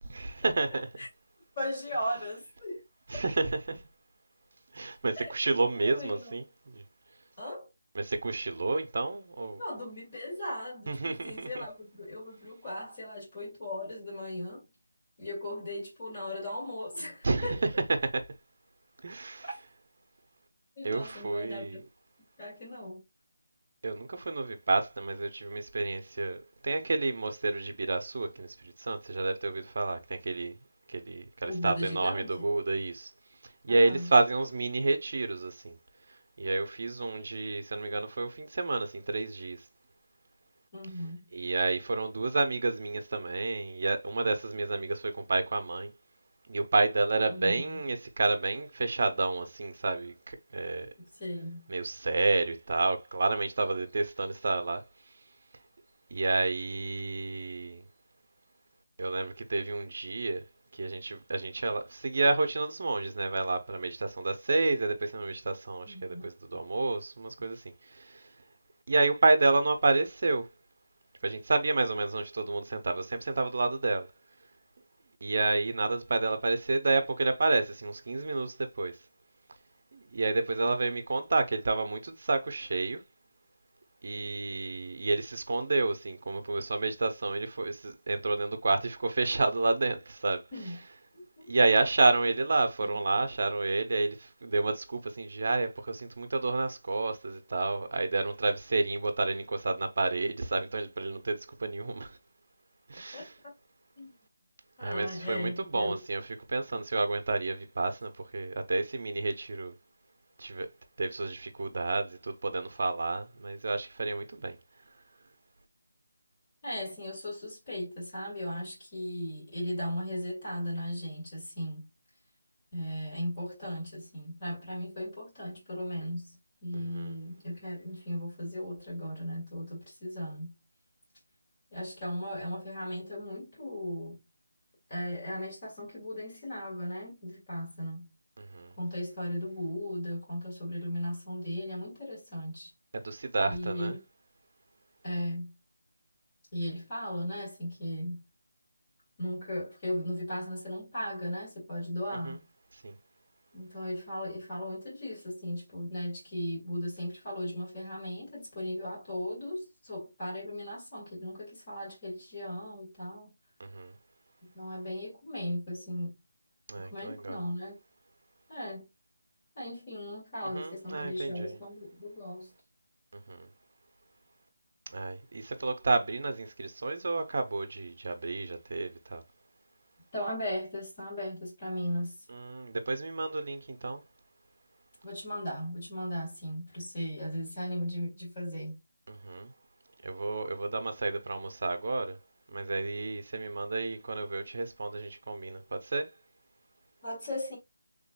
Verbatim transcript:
Depois de horas. Mas você cochilou Eu mesmo lembro. assim? Hã? Mas você cochilou então? Ou... Não, dormi pesado. Tipo assim, sei lá, eu fui pro, eu fui pro quarto, sei lá, tipo oito horas da manhã. E eu acordei, tipo, na hora do almoço. Falei, Eu nossa, não vai dar pra fui. ficar aqui não. Eu nunca fui no Vipassana, mas eu tive uma experiência. Tem aquele mosteiro de Ibiraçu aqui no Espírito Santo, você já deve ter ouvido falar, que tem aquele, aquele, aquela O Buda estátua enorme do gigante? Buda, isso. E aí eles Ah, fazem uns mini retiros, assim. E aí eu fiz um de, se eu não me engano, foi um fim de semana, assim, três dias. uhum. E aí foram duas amigas minhas também, e a- uma dessas minhas amigas foi com o pai e com a mãe. E o pai dela era Uhum. bem, esse cara bem fechadão, assim, sabe? C- é, Sei. meio sério e tal. Claramente tava detestando estar lá. E aí eu lembro que teve um dia que a gente, a gente ia lá- seguia a rotina dos monges, né? Vai lá pra meditação das seis, aí depois tem uma meditação, acho que é Uhum. depois do, do almoço, umas coisas assim. E aí o pai dela não apareceu. Tipo, a gente sabia mais ou menos onde todo mundo sentava. Eu sempre sentava do lado dela. E aí nada do pai dela aparecer, daí a pouco ele aparece, assim, uns quinze minutos depois. E aí depois ela veio me contar que ele tava muito de saco cheio e, e ele se escondeu, assim, como começou a meditação, ele foi, se- entrou dentro do quarto e ficou fechado lá dentro, sabe? E aí acharam ele lá, foram lá, acharam ele, aí ele deu uma desculpa assim de, ah, é porque eu sinto muita dor nas costas e tal. Aí deram um travesseirinho e botaram ele encostado na parede, sabe? Então ele, pra ele não ter desculpa nenhuma. Ah, Ah, mas foi é. muito bom, É. assim, eu fico pensando se eu aguentaria Vipassana, porque até esse mini retiro tive- teve suas dificuldades e tudo podendo falar, mas eu acho que faria muito bem. É, assim, eu sou suspeita, sabe? Eu acho que ele dá uma resetada na gente, assim. É, é importante, assim. Pra, pra mim foi importante, pelo menos. Uhum. E eu quero, enfim, eu vou fazer outra agora, né? Tô, tô precisando. Eu acho que é uma, é uma ferramenta muito. É, é a meditação que o Buda ensinava, né? Vipassana. Uhum. Conta a história do Buda, conta sobre a iluminação dele, é muito interessante. É do Siddhartha, E né? ele, é, e ele fala, né, assim, que nunca, porque no Vipassana você não paga, né, você pode Uhum. doar. Sim. Então ele fala, ele fala muito disso, assim, tipo, né, de que Buda sempre falou de uma ferramenta disponível a todos so- para a iluminação, que ele nunca quis falar de religião e tal. Uhum. Então é bem ecumênico, assim, Ai, que ecumênico legal. não, né? É, é, enfim, não causa Uhum. questão Ah, religiosa, entendi. então eu eu gosto. Uhum. Ai, e você falou que tá abrindo as inscrições ou acabou de, de abrir, já teve e tal? Estão abertas, estão abertas para Minas. Hum, depois me manda o link então. Vou te mandar, vou te mandar assim, para você, às vezes você anima de, de fazer. Uhum. Eu vou, eu vou dar uma saída pra almoçar agora, mas aí você me manda e quando eu ver eu te respondo, a gente combina. Pode ser? Pode ser sim.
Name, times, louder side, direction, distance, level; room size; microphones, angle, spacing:
voice 1, 0.1-0.9 3.1-3.8 4.7-6.8 7.9-9.6 10.9-11.6 17.2-18.3 19.0-19.5 20.8-21.8 23.8-30.5 30.9-33.1 33.4-35.7 36.4-39.6 41.3-45.9 46.5-50.9 51.7-54.8 56.1-57.8 59.0-60.4 60.7-68.3 68.9-70.5 71.2-74.1 75.2-79.0 79.9-83.0 84.0-90.4 91.5-102.2 102.9-103.3 104.8-106.2 106.5-109.7 110.4-110.7 111.0-114.6 126.9-127.1 138.4-138.7 142.9-143.9 152.2-152.4 152.8-153.0 163.6-163.9 166.7-167.4 170.5-171.6 173.3-173.5 174.9-179.2 182.3-184.0 189.1-189.5 190.0-192.2 192.5-196.1, right 3 dB, 45° right, 0.6 m, -30 dB
voice 2, 1.6-2.8 5.2-5.3 5.7-6.3 7.4-7.7 9.6-14.7 15.2-17.6 19.4-19.5 20.8-21.8 22.4-23.0 31.5-32.4 33.7-34.1 40.7-41.3 47.3-47.8 51.0-51.8 65.9-66.3 90.5-90.8 91.1-91.6 92.8-93.0 103.1-103.5 104.0-104.1 104.8-106.0 116.6-121.8 122.7-126.4 126.6-130.6 131.7-134.2 134.9-138.1 138.8-142.7 143.5-144.0 145.0-145.5 146.5-148.2 149.2-152.5 153.5-163.3 164.4-166.2 166.8-167.8 168.5-168.9 169.6-172.5 180.1-182.2 185.0-188.8 197.0-197.6, equal, 25° left, 2.2 m, -37 dB
3.8 x 3.2 x 2.2 m
figure-of-eight pair, 175°, 0 cm